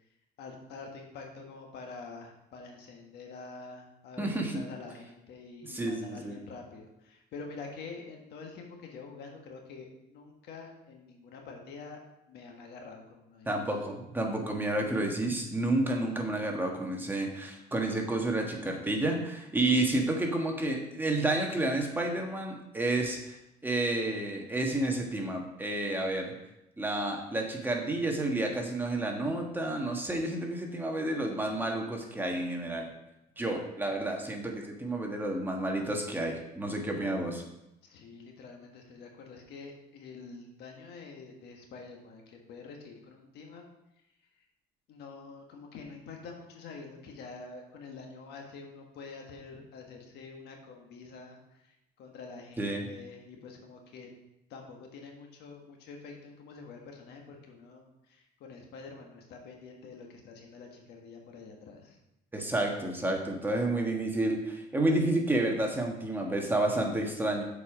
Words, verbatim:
al- harto impacto como para, para encender a, a brincarle a la gente y, y Sí, matar sí, a alguien sí. rápido. Pero mira que en todo el tiempo que llevo jugando, creo que nunca en ninguna partida me han agarrado con uno de esos. Tampoco, tampoco, mira, ahora que lo decís, nunca, nunca me han agarrado con ese, con ese coso de la chicardilla. Y siento que como que el daño que le dan a Spider-Man es, eh, es sin ese team up. Eh, a ver, la, la chicardilla, esa habilidad casi no se la nota, no sé, yo siento que ese team up es de los más malucos que hay en general. Yo, la verdad, siento que ese team up es de los más malitos que hay. No sé qué opinas vos. Sí, literalmente estoy de acuerdo. Es que el daño de, de Spider-Man que puede recibir con un team up, no, como que no impacta mucho sabiendo que ya con el daño base uno puede hacer, hacerse una combisa contra la Sí, gente y pues como que tampoco tiene mucho, mucho efecto en cómo se juega el personaje porque uno con Spider-Man no está pendiente de lo que está haciendo la chicardilla por allá atrás. exacto, exacto. Entonces es muy difícil, es muy difícil que de verdad sea un team up, está bastante extraño.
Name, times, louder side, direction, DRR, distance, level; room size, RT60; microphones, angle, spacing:
voice 1, 0.4-12.0 12.3-13.6 37.8-43.6 44.0-44.1 44.3-44.4 44.9-54.1 54.5-62.0, left 4 dB, 75° left, 2 dB, 1.4 m, -47 dB
voice 2, 4.2-4.6 5.6-6.4 13.5-23.4 23.6-26.3 26.8-32.9 33.4-37.4 52.6-52.9 62.3-67.4, right 2 dB, 10° right, 1 dB, 1.3 m, -30 dB
6.9 x 5.0 x 4.8 m, 0.88 s
cardioid pair, 110°, 17 cm